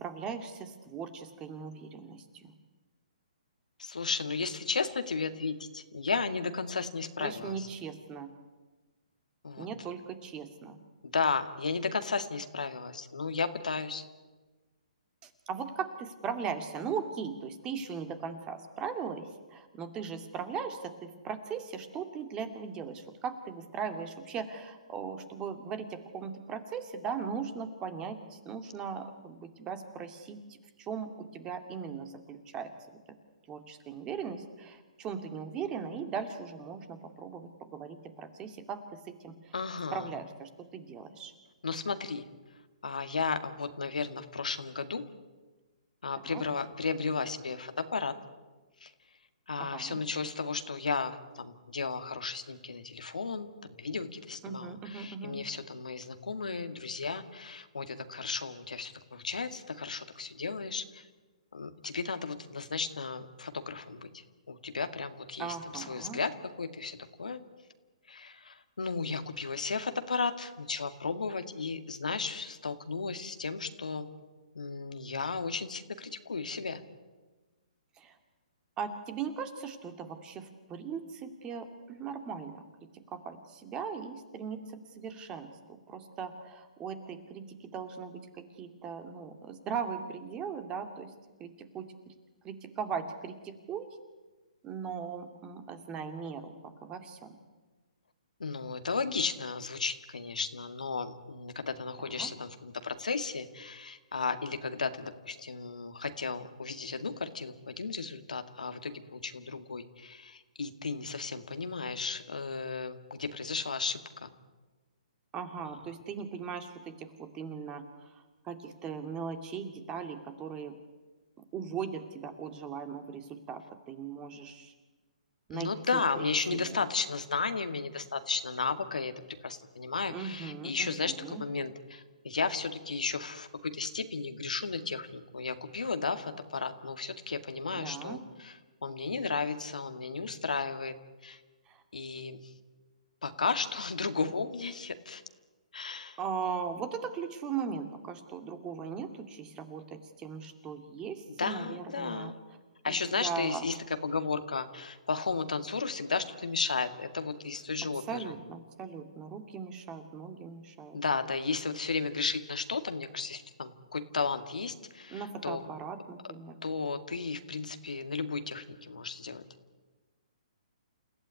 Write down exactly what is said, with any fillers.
справляешься с творческой неуверенностью? Слушай, ну если честно тебе ответить, я не до конца с ней Знаешь, справилась. нечестно. Мне Вот. только честно. Да, я не до конца с ней справилась. Ну, я пытаюсь. А вот как ты справляешься? Ну, окей, то есть ты еще не до конца справилась, но ты же справляешься, ты в процессе, что ты для этого делаешь? Вот как ты выстраиваешь вообще, о, чтобы говорить о каком-то процессе, да, нужно понять, нужно как бы тебя спросить, в чем у тебя именно заключается вот эта творческая неуверенность, в чем ты не уверена, и дальше уже можно попробовать поговорить о процессе, как ты с этим Ага. справляешься, что ты делаешь. Ну смотри, а, я вот, наверное, в прошлом году а, Так, приобрела, приобрела себе фотоаппарат. Все ага, началось с того, что я там делала хорошие снимки на телефон, там видео какие-то мгм, снимала, мгм, и мгм. мне все там мои знакомые, друзья: ой, ты так хорошо, у тебя все так получается, так хорошо так все делаешь. М, Тебе надо вот однозначно фотографом быть. У тебя прям вот есть там свой Ага. взгляд какой-то и все такое. Ну, я купила себе фотоаппарат, начала пробовать и, знаешь, столкнулась с тем, что м, я очень сильно критикую себя. А тебе не кажется, что это вообще в принципе нормально критиковать себя и стремиться к совершенству? Просто у этой критики должны быть какие-то ну, здравые пределы, да, то есть критикуй, кри- критиковать, критикуй, но м, знай меру, как и во всем. Ну, это логично звучит, конечно, но м, когда ты находишься Так, там в каком-то процессе, а, или когда ты, допустим, хотел увидеть одну картинку, один результат, а в итоге получил другой, и ты не совсем понимаешь, э, где произошла ошибка. ага, то есть ты не понимаешь вот этих вот именно каких-то мелочей, деталей, которые уводят тебя от желаемого результата. Ты не можешь Ну найти да, у меня еще причину. недостаточно знаний, у меня недостаточно навыка, я это прекрасно понимаю. Мгм, И еще, знаешь, такой мгм. момент. Я все-таки еще в какой-то степени грешу на технику. Я купила, да, фотоаппарат, но все-таки я понимаю, Да. что он мне не нравится, он меня не устраивает. И пока что другого у меня нет. А, вот это ключевой момент. Пока что другого нет. Учись работать с тем, что есть. Да, да. Наверное, А у еще, знаешь, что есть, тебя есть такая поговорка: плохому танцору всегда что-то мешает. Это вот из той же оперы. абсолютно, абсолютно. Руки мешают, ноги мешают. Да, да, если вот все время грешить на что-то, мне кажется, если у тебя там какой-то талант есть, На то, фотоаппарат, например. то ты, в принципе, на любой технике можешь сделать.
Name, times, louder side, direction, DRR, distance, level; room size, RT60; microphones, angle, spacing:
voice 1, 0.0-2.5 7.2-8.3 9.6-10.8 15.2-33.2 33.5-39.5 39.9-41.3 46.2-46.4 49.6-50.0 54.4-55.4 65.4-66.2 78.0-78.2 78.8-91.1 91.4-92.1 92.4-93.9 94.6-97.4 102.0-102.3 115.3-117.8 118.1-120.8 121.4-124.7 125.5-126.8 130.1-131.4 137.7-138.2 141.7-141.8 146.2-152.3 152.8-153.7 158.1-161.0 165.1-166.6, right 6 dB, 20° right, 8 dB, 2.5 m, -39 dB
voice 2, 3.8-7.5 9.4-9.7 11.0-14.0 39.5-40.1 41.6-42.2 42.8-45.1 46.0-48.1 48.8-48.9 49.5-61.0 61.5-64.1 64.5-67.4 68.1-74.1 74.6-76.8 98.4-114.3 125.5-129.1 129.4-138.5 138.8-140.9 141.2-141.4 141.9-142.4 143.2-145.2 145.7-146.2 151.4-152.3 152.8-153.8 154.0-158.3 160.9-165.7 166.6-169.4, left 4 dB, 85° left, 8 dB, 2.2 m, -34 dB
29.0 x 16.0 x 9.8 m, 1.2 s
hypercardioid pair, 140°, 4 cm